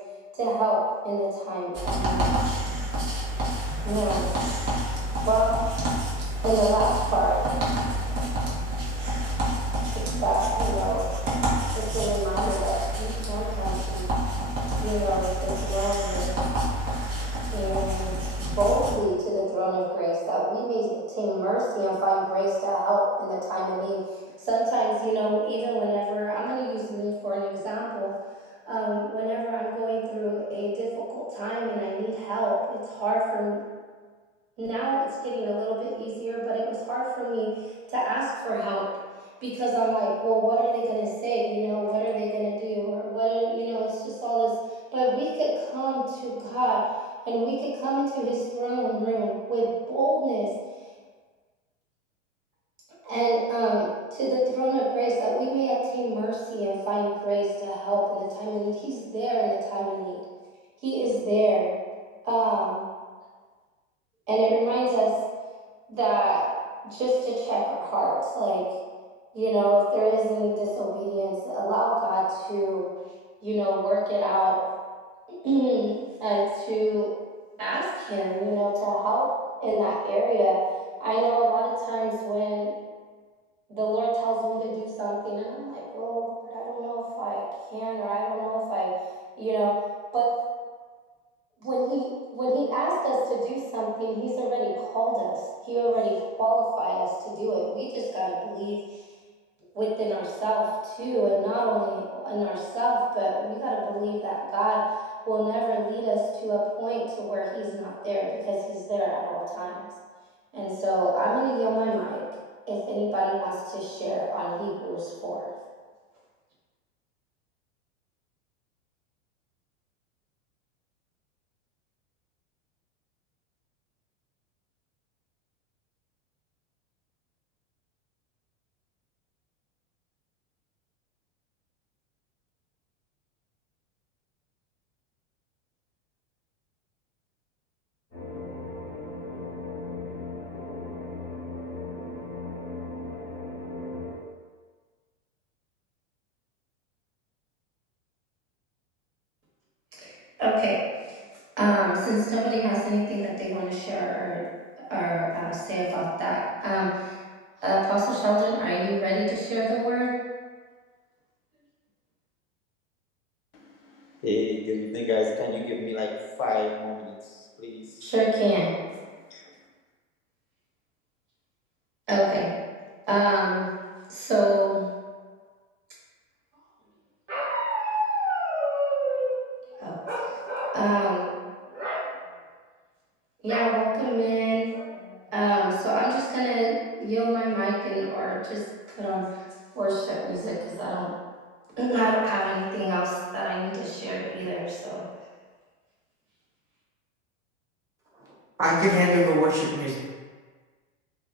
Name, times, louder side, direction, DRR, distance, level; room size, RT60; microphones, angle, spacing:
voice 1, 0.3-2.4 3.8-4.3 5.2-5.6 6.4-7.4 9.9-11.0 11.7-14.1 14.8-16.4 17.5-28.1 28.6-33.6 34.6-38.9 39.4-46.8 47.3-50.5 53.0-60.2 60.8-61.8 62.2-62.8 64.3-65.1 65.9-66.5 66.9-68.8 69.3-72.9 73.4-74.6 75.3-77.1 77.6-79.3 79.6-80.6 81.0-82.7 83.7-87.4 87.7-88.9 89.4-89.7 90.1-90.3 91.6-99.0 99.7-104.8 105.3-109.9 110.5-112.2 112.7-115.5 149.9-151.2 151.6-154.5 154.8-157.2 157.6-160.1 168.0-168.7 172.1-172.5 173.1-173.7 174.1-174.9 179.7-180.4 180.7-181.3 183.4-184.7 185.3-188.6 189.0-189.5 189.7-191.1 191.8-195.0, right 1 dB, 50° right, -5 dB, 1.1 m, -26 dB
sound 1, 1.7-19.0, right 1 dB, 30° right, 0.7 m, -28 dB
sound 2, 138.1-144.2, left 2 dB, 20° left, 1.3 m, -37 dB
voice 2, 164.2-166.1 166.4-168.1 169.3-169.4, left 3 dB, 55° left, 0 dB, 0.6 m, -29 dB
Bark, 177.3-179.4 180.0-180.8 181.1-181.3 181.7-182.1 183.5-183.8 184.3-184.4 184.7-185.2, right 1 dB, 90° right, 0.8 m, -28 dB
voice 3, 198.6-199.9, equal, 10° right, -7 dB, 0.3 m, -22 dB
3.2 x 2.1 x 2.4 m, 1.5 s
figure-of-eight pair, 90°, 36 cm